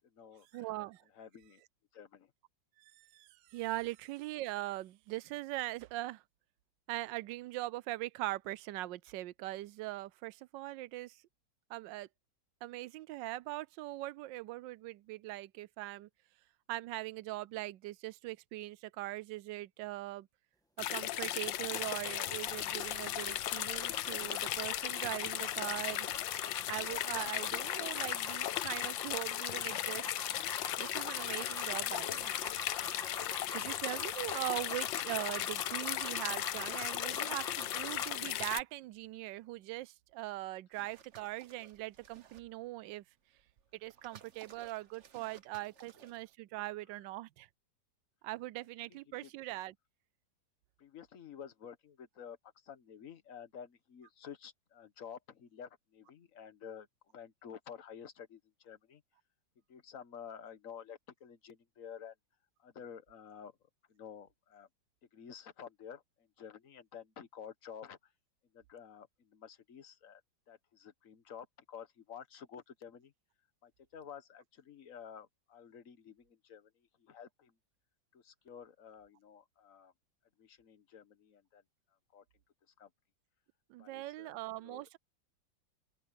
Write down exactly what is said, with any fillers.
you know Wow. having in Germany. Yeah, literally, uh, this is a, a a a dream job of every car person, I would say, because uh, first of all, it is um, uh, amazing to have about. So, what would what would it be like if I'm I'm having a job like this just to experience the cars? Is it uh, a comfortable, or is it giving a good experience to the person driving the car? I would uh, I didn't know like these kind of jobs even exist. This is an amazing job, by the way. Could you tell me uh, which uh, degree he has done and what you have to do to be that engineer who just uh, drive the cars and let the company know if it is comfortable or good for our customers to drive it or not? I would definitely He, he pursue that. previously he was working with the Pakistan Navy. Uh, then he switched uh, job. He left Navy and uh, went to for higher studies in Germany. He did some uh, you know electrical engineering there and other uh, you know uh, degrees from there in Germany. And then he got job in the uh, in the Mercedes. Uh, that is a dream job because he wants to go to Germany. My chacha was actually uh, already living in Germany. He helped him to secure uh, you know uh, admission in Germany and then uh, got into this company by his Well, uh, uh, you know most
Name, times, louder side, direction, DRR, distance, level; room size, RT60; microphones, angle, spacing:
voice 1, 0.0-0.7 1.1-1.6 1.9-2.3 36.5-37.3 48.9-49.3 50.8-59.0 59.7-62.1 62.6-64.7 65.1-68.1 68.5-70.2 70.5-73.1 73.6-77.6 78.1-79.9 80.4-81.6 82.1-82.2 82.7-82.9 83.8-84.9, left 8 dB, 50° left, 1.5 m, -51 dB
voice 2, 0.5-1.0 2.8-6.2 6.9-11.2 11.7-12.1 12.6-16.1 16.7-20.3 20.8-26.1 26.7-30.1 30.8-32.3 33.5-43.0 43.7-47.5 48.2-49.7 83.7-85.0, right 17 dB, 80° right, 1.3 m, -41 dB
sound 1, 20.8-38.6, left 13 dB, 85° left, 1.4 m, -36 dB
sound 2, 21.8-38.3, equal, ahead, 1.2 m, -47 dB
sound 3, 40.7-42.7 43.3-46.3, right 8 dB, 45° right, 1.1 m, -58 dB
open air
omnidirectional pair, 2.0 m